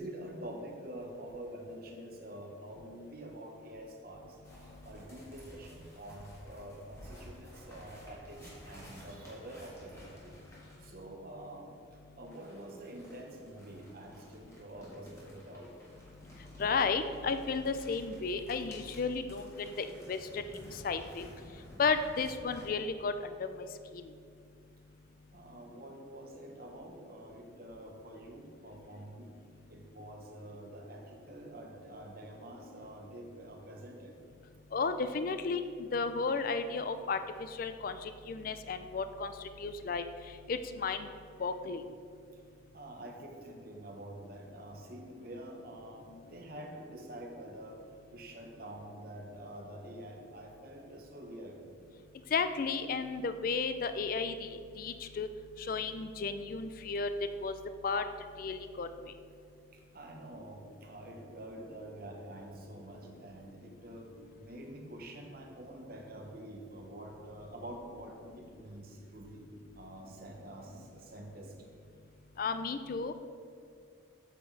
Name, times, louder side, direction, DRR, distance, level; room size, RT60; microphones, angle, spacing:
voice 1, 0.0-4.2 4.8-10.4 10.8-11.7 12.2-15.7 25.3-29.3 29.7-34.1 42.7-47.8 48.1-51.6 59.7-69.4 69.8-71.5, right 1 dB, 50° right, 1 dB, 1.0 m, -47 dB
sound 1, 4.4-11.0 12.2-22.7, equal, 15° left, 1.6 m, -53 dB
voice 2, 16.6-20.4 20.7-21.2 21.8-23.1 23.5-23.7 23.9-24.0 34.7-35.6 35.9-37.2 37.6-39.3 39.6-40.0 40.5-41.1 41.4-41.8 52.3-54.5 54.8-55.3 55.6-57.1 57.4-57.5 57.8-58.0 58.4-58.9 72.4-73.1, left 4 dB, 45° left, 10 dB, 0.4 m, -33 dB
8.4 x 7.9 x 3.3 m, 2.3 s
head